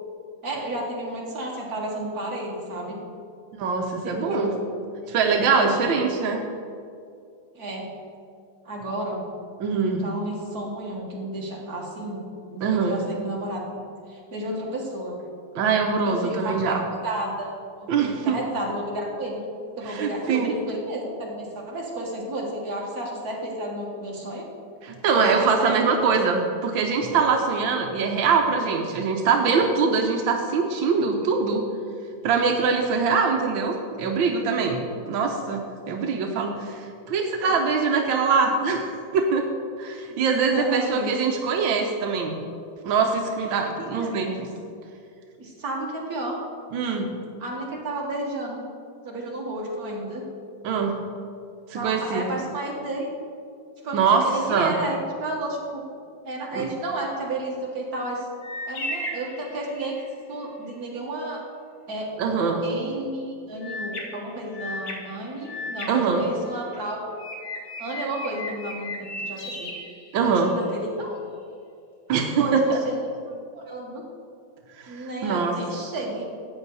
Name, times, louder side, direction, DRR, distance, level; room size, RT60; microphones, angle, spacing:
voice 1, 0.4-3.0 4.0-4.6 4.9-5.1 5.5-5.8 7.5-7.9 8.6-9.3 10.0-13.6 14.1-15.2 16.0-16.8 17.0-19.4 19.8-24.5 25.1-25.7 37.4-37.5 40.4-41.1 43.9-44.1 45.4-46.3 47.4-48.6 49.0-50.2 51.7-53.1 53.8-55.8 56.2-58.2 58.7-60.0 60.3-61.4 61.9-62.1 62.6-67.0 67.8-69.7 70.3-71.2 72.4-74.0 74.9-76.2, right 1 dB, 50° right, -3 dB, 2.4 m, -32 dB
voice 2, 3.5-4.5 5.1-6.4 9.6-10.0 12.6-13.0 15.5-16.8 17.9-18.4 19.9-20.5 24.8-31.6 32.2-39.5 39.8-42.4 42.8-44.4 46.7-47.1 50.6-50.9 51.7-52.3 53.9-54.8 56.5-56.6 62.2-62.6 65.9-66.3 70.1-70.5 72.1-72.8 74.8-75.6, right 5 dB, 90° right, 3 dB, 1.6 m, -23 dB
sound 1, 58.4-60.1 63.6-66.8 67.2-70.6, left 1 dB, 55° left, 1.8 m, -36 dB
13.0 x 8.8 x 4.1 m, 2.4 s
omnidirectional pair, 2.1 m